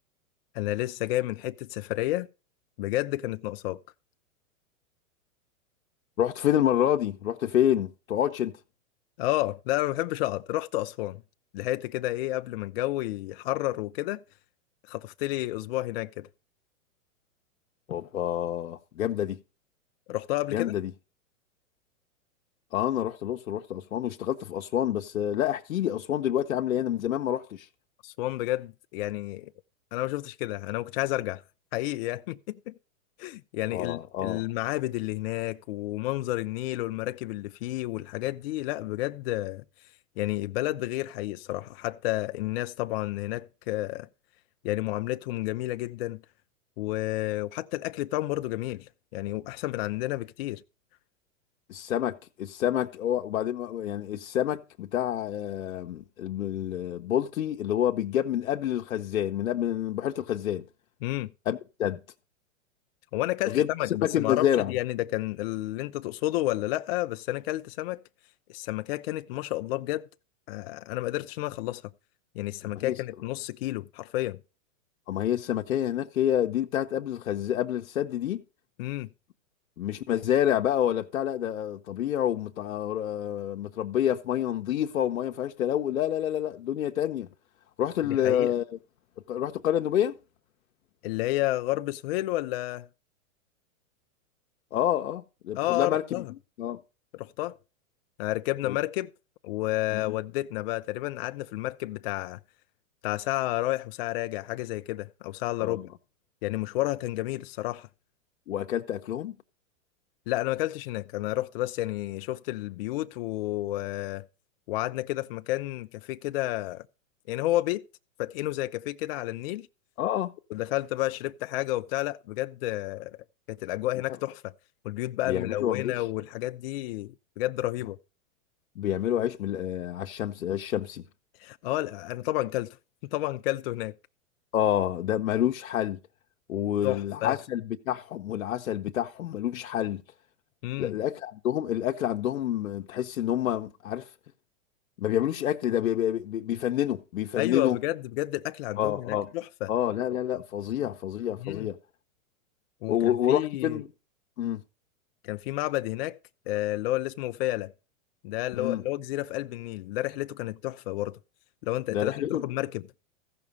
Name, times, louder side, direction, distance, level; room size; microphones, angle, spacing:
voice 1, 0.5-2.3 2.8-3.8 9.2-11.2 11.5-14.2 14.9-16.3 20.1-20.8 28.0-29.5 29.9-31.4 31.7-32.7 33.2-44.1 44.6-46.2 46.8-50.6 61.0-61.3 63.1-68.0 68.5-70.1 70.5-71.9 72.3-74.4 78.8-79.1 88.1-88.5 91.0-92.9 95.6-96.3 97.1-97.6 98.2-99.1 99.4-102.4 103.0-105.9 106.4-107.9 110.3-114.3 114.7-116.8 117.3-117.8 118.2-119.7 120.5-123.2 123.5-124.5 124.8-128.0 131.4-132.8 133.0-133.9 136.8-137.4 140.6-140.9 147.4-149.7 151.4-151.7 152.8-153.8 155.2-156.2 156.5-157.7 158.2-161.2 161.6-162.8, left 17 dB, 50° left, 0.5 m, -31 dB
voice 2, 6.2-8.5 17.9-19.4 20.5-20.9 22.7-27.7 33.7-34.4 51.7-60.6 61.5-62.0 63.5-63.7 64.0-64.7 72.7-73.0 75.1-78.4 79.8-87.3 87.8-88.8 89.3-90.1 94.7-96.2 96.6-96.8 98.7-98.8 99.9-100.2 105.6-105.8 108.5-109.4 120.0-120.3 125.3-125.9 128.8-131.0 134.5-136.0 136.5-140.0 140.8-144.1 145.0-147.8 148.8-149.3 149.7-151.8 152.9-153.9 154.4-154.6 158.5-158.8 161.9-162.4, left 11 dB, 90° left, 0.8 m, -28 dB
15.0 x 5.9 x 5.2 m
hypercardioid pair, 130°, 40 cm